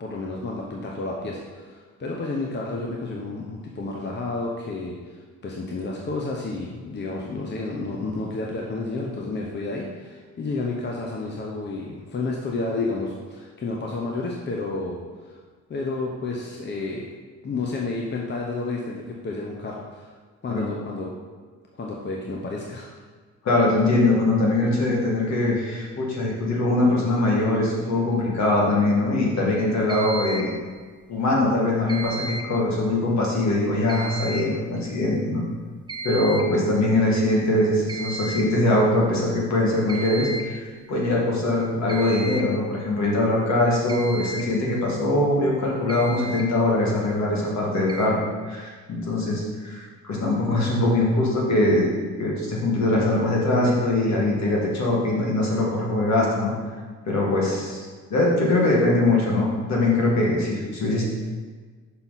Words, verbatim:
por lo menos nos va a pintar toda la pieza. Pero pues en mi caso yo me considero un, un tipo más relajado, que pues entiende las cosas y digamos, no sé, no, no quería pelear con el señor, entonces me fui de ahí y llegué a mi casa sano y salvo y fue una historia, digamos, que no pasó a mayores, pero, pero pues, eh, no sé, me di cuenta de lo resistente que puede ser un carro cuando, Claro. cuando, cuando puede que no parezca. Claro, te entiendo. Bueno, también el hecho de tener que, pucha, discutir con una persona mayor es un poco complicado también, ¿no? Y también entra el lado de humano, tal vez no me pasa que co- soy muy compasivo y digo, ya, está bien, un accidente, ¿no? Pero pues también el accidente, a veces esos accidentes de auto, a pesar que pueden ser muy leves, pueden llegar a costar algo de dinero, ¿no? Por ejemplo, yo te hablo acá, esto, este accidente que pasó, yo calculaba unos setenta dólares arreglar esa parte del carro. Entonces, pues tampoco es un poco injusto que, que tú estés cumpliendo las normas de tránsito y alguien te, te choque y no, y no hacerlo por como de gasto, ¿no? Pero pues ya- yo creo que depende mucho, ¿no? También creo que si, si hubiese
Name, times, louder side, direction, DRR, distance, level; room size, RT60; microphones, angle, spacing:
voice 1, 0.0-15.4 15.7-17.1 17.4-20.1 20.4-21.1 21.8-22.9, left 3 dB, 35° left, -1 dB, 0.9 m, -31 dB
voice 2, 23.4-30.5 31.1-35.4 36.0-56.5 57.1-57.8 58.1-61.0, left 2 dB, 65° left, -3 dB, 2.0 m, -22 dB
sound 1, 29.9-30.6 31.9-32.6 33.9-34.6 35.9-36.6 37.9-38.6 39.9-40.6 41.9-42.6 43.9-44.5 45.6-45.7 45.9-46.5 47.9-48.1, right 1 dB, 15° right, 0.8 m, -34 dB
5.8 x 5.7 x 4.1 m, 1.5 s
cardioid pair, 90°, 30 cm